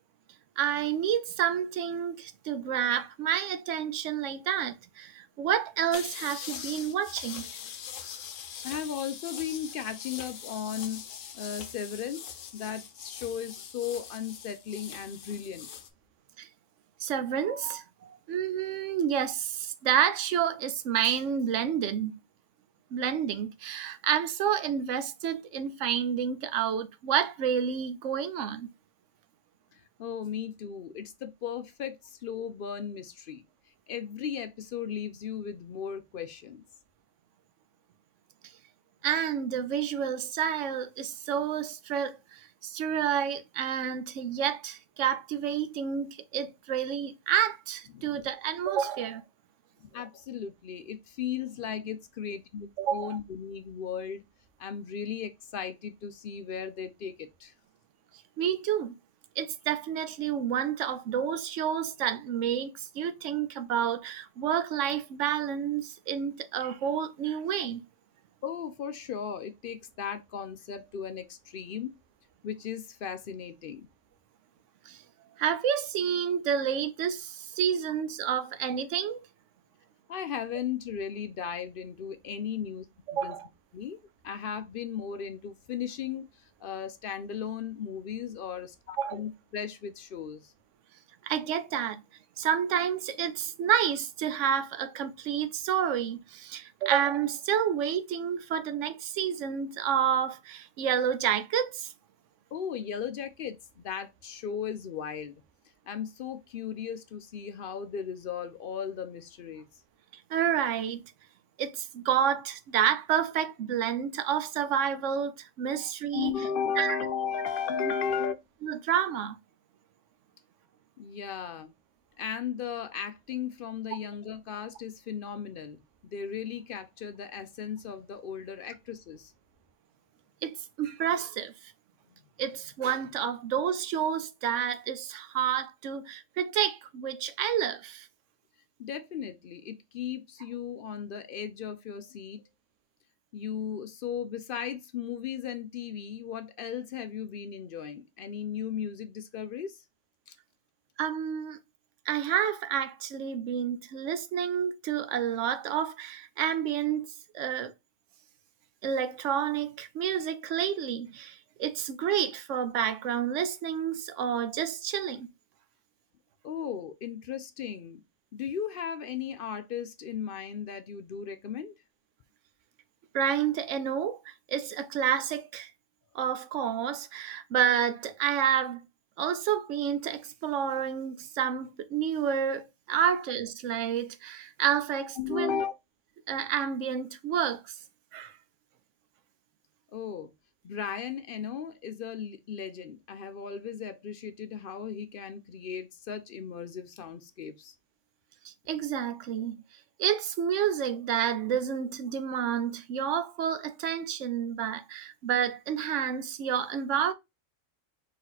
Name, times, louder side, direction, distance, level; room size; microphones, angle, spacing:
voice 1, 0.6-7.5 16.4-16.5 17.0-22.2 22.9-28.7 39.0-49.2 52.8-53.2 58.4-58.9 59.4-67.8 74.9-75.0 75.4-79.3 83.1-83.5 89.0-89.2 91.2-92.0 92.4-101.9 110.3-111.0 111.6-116.3 116.8-117.0 117.8-117.9 118.6-119.4 130.4-131.7 132.4-138.1 151.0-151.6 152.1-157.1 157.3-157.7 158.8-165.3 173.1-175.7 176.1-178.8 179.2-185.6 186.3-187.8 188.1-188.3 198.4-199.6 200.0-207.1, right 9 dB, 75° right, 0.9 m, -29 dB
sound 1, 5.9-15.9, left 8 dB, 85° left, 1.1 m, -42 dB
voice 2, 8.6-11.0 11.3-15.7 29.7-33.4 33.9-36.6 47.9-48.3 49.9-54.2 54.6-57.5 68.4-71.9 72.4-73.9 80.1-82.9 83.1-83.4 83.7-84.0 84.2-90.5 102.5-105.4 105.9-109.7 115.7-118.4 121.0-121.7 122.2-129.3 138.8-142.5 143.3-149.8 150.3-150.4 166.4-168.0 168.3-171.7 185.2-185.7 189.9-190.3 190.6-197.7, left 8 dB, 60° left, 0.6 m, -36 dB
4.2 x 2.8 x 3.9 m
omnidirectional pair, 1.3 m